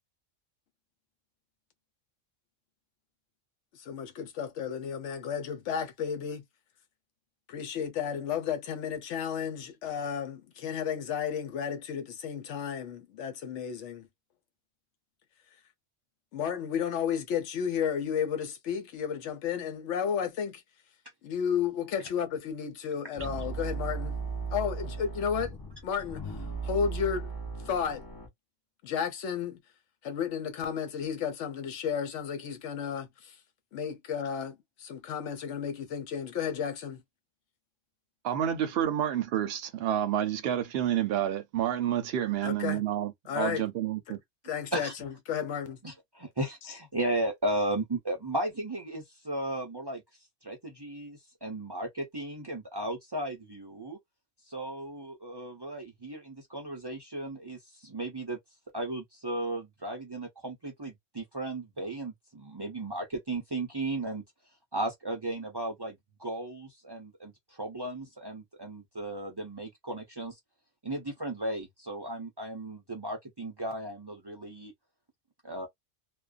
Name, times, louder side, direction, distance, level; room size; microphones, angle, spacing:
voice 1, 3.7-6.4 7.5-14.1 16.3-20.6 21.2-24.2 24.5-25.6 25.8-26.2 26.6-27.3 27.6-28.0 28.8-29.6 30.0-33.3 33.7-37.0 42.4-42.8 43.3-43.6 44.1-44.2 44.4-45.8, left 7 dB, 70° left, 0.9 m, -33 dB
sound 1, 23.2-28.3, right 4 dB, 30° left, 0.4 m, -36 dB
voice 2, 38.2-44.2, right 10 dB, 60° right, 0.7 m, -29 dB
voice 3, 45.8-50.0 50.4-54.0 54.5-58.4 58.7-64.2 64.7-70.3 70.8-74.7 75.4-75.7, right 1 dB, 35° right, 0.4 m, -35 dB
2.4 x 2.2 x 2.4 m
omnidirectional pair, 1.3 m